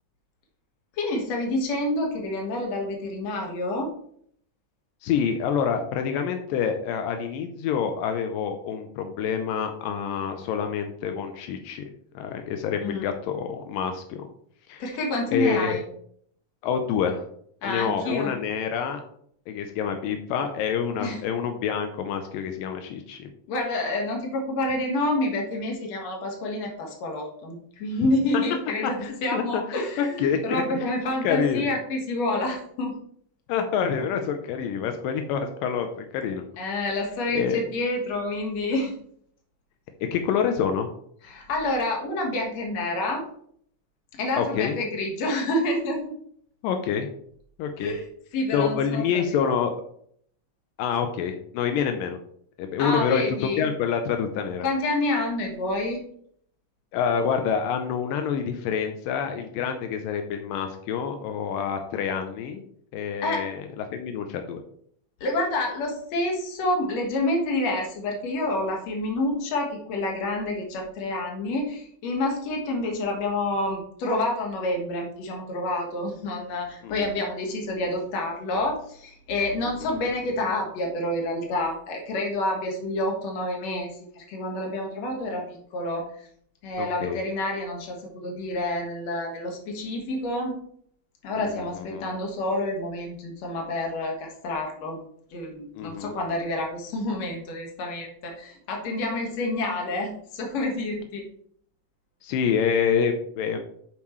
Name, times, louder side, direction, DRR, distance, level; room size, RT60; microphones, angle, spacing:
voice 1, 0.9-3.9 12.8-13.1 14.8-15.8 17.6-18.4 21.0-21.2 23.5-32.9 36.6-38.9 41.2-43.2 44.2-46.0 47.8-48.1 48.3-49.2 52.8-53.7 54.6-56.0 63.2-63.4 65.2-86.1 86.6-90.6 91.2-95.0 95.3-101.2, left 2 dB, 55° left, 1 dB, 2.6 m, -28 dB
voice 2, 5.0-14.3 14.7-14.8 15.3-15.8 16.6-17.3 17.6-19.0 19.5-23.3 28.8-30.9 31.2-31.7 33.5-35.9 36.1-36.4 37.3-37.6 40.1-40.9 44.4-44.8 46.6-47.1 47.6-48.0 48.5-49.7 50.8-52.2 52.6-53.2 53.6-54.7 56.9-62.6 62.9-64.6 76.8-77.0 79.8-79.9 86.8-87.2 91.4-92.1 95.7-96.2 102.2-103.6, left 7 dB, 85° left, 6 dB, 2.4 m, -27 dB
8.7 x 7.2 x 3.2 m, 0.64 s
omnidirectional pair, 3.9 m